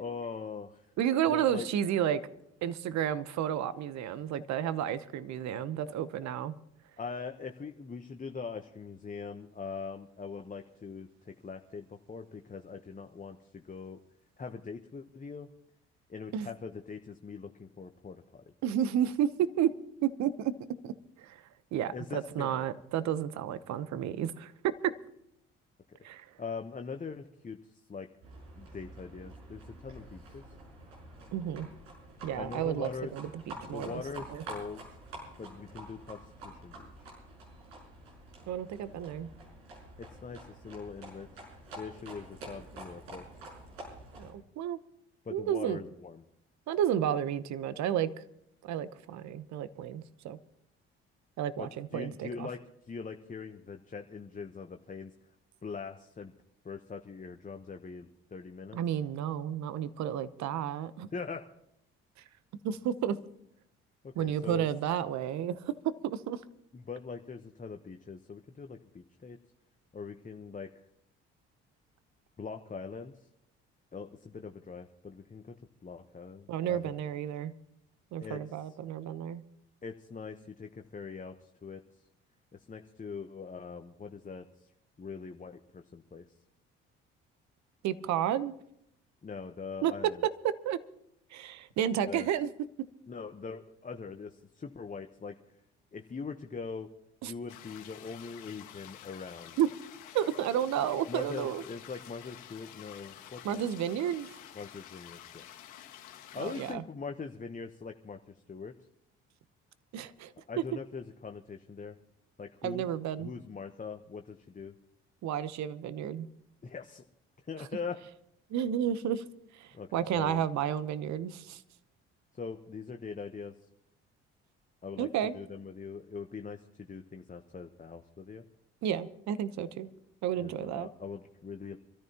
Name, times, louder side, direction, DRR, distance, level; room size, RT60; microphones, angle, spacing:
voice 1, 0.0-0.8 1.3-1.7 7.0-14.0 14.4-15.5 16.1-18.4 21.9-22.7 25.9-26.0 26.4-28.1 28.6-30.4 32.3-33.1 33.6-34.8 35.4-36.9 40.0-41.3 41.8-43.3 45.2-46.2 51.6-55.1 55.6-56.3 56.6-58.8 61.1-61.5 64.0-64.7 66.7-69.4 69.9-70.7 72.4-73.1 73.9-75.6 75.8-76.9 78.2-78.4 79.8-81.8 82.5-84.7 85.0-86.2 89.2-90.2 92.1-92.3 93.1-95.4 95.9-96.9 97.2-99.5 101.1-103.7 104.5-105.5 106.3-108.2 108.5-108.7 110.5-111.9 112.4-112.9 113.2-114.7 116.6-117.0 117.5-118.0 119.7-120.4 122.3-123.5 124.8-125.1 125.3-128.4 130.4-131.8, left 5 dB, 25° left, 5 dB, 1.0 m, -42 dB
voice 2, 1.0-2.2 2.6-6.5 16.3-16.5 18.6-19.7 20.0-20.5 20.8-20.9 21.2-21.4 21.7-24.5 24.8-24.9 26.0-26.2 31.3-31.7 32.2-33.4 33.7-34.0 34.3-34.4 38.5-39.3 44.2-44.8 45.3-45.8 46.7-48.2 48.6-50.4 51.4-52.5 58.7-61.1 62.6-63.2 64.2-65.7 66.0-66.4 76.5-77.5 78.1-79.4 87.8-88.5 89.8-89.9 90.4-90.8 91.3-92.5 97.2-97.3 99.6-99.7 100.1-101.6 103.4-104.3 106.4-106.8 109.9-110.3 112.6-113.3 115.2-116.3 118.5-119.2 119.6-121.6 125.0-125.4 128.8-129.9 130.2-130.9, right 10 dB, 65° right, 15 dB, 0.9 m, -31 dB
Livestock farm animals working animals, 28.2-44.3, right 1 dB, 85° right, 5.8 m, -48 dB
sound 1, 97.5-106.7, left 11 dB, 70° left, 1.7 m, -50 dB
25.5 x 13.5 x 2.9 m, 0.76 s
hypercardioid pair, 55°, 31 cm